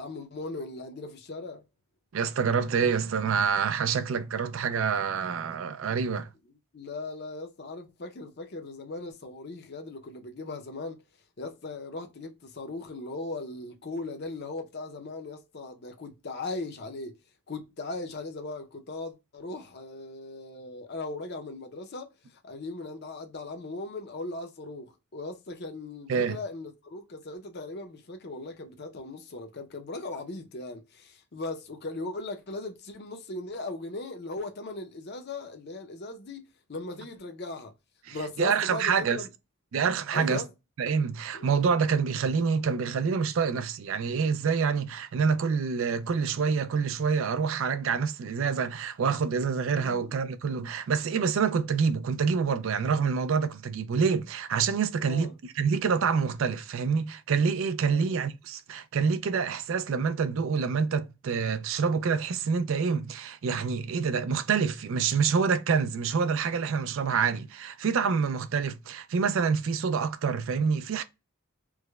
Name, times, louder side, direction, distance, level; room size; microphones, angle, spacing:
voice 1, 0.0-1.6 6.7-11.0 11.4-17.1 17.5-36.4 36.7-37.7 38.1-39.3 40.1-40.5 41.3-41.5 43.4-43.6 49.8-50.1 55.0-55.3 57.9-58.2, left 2 dB, 50° left, 0.6 m, -38 dB
voice 2, 2.1-6.3 26.1-26.4 38.1-39.2 39.7-40.4 40.8-71.0, right 6 dB, 65° right, 0.4 m, -27 dB
4.6 x 2.1 x 2.3 m
head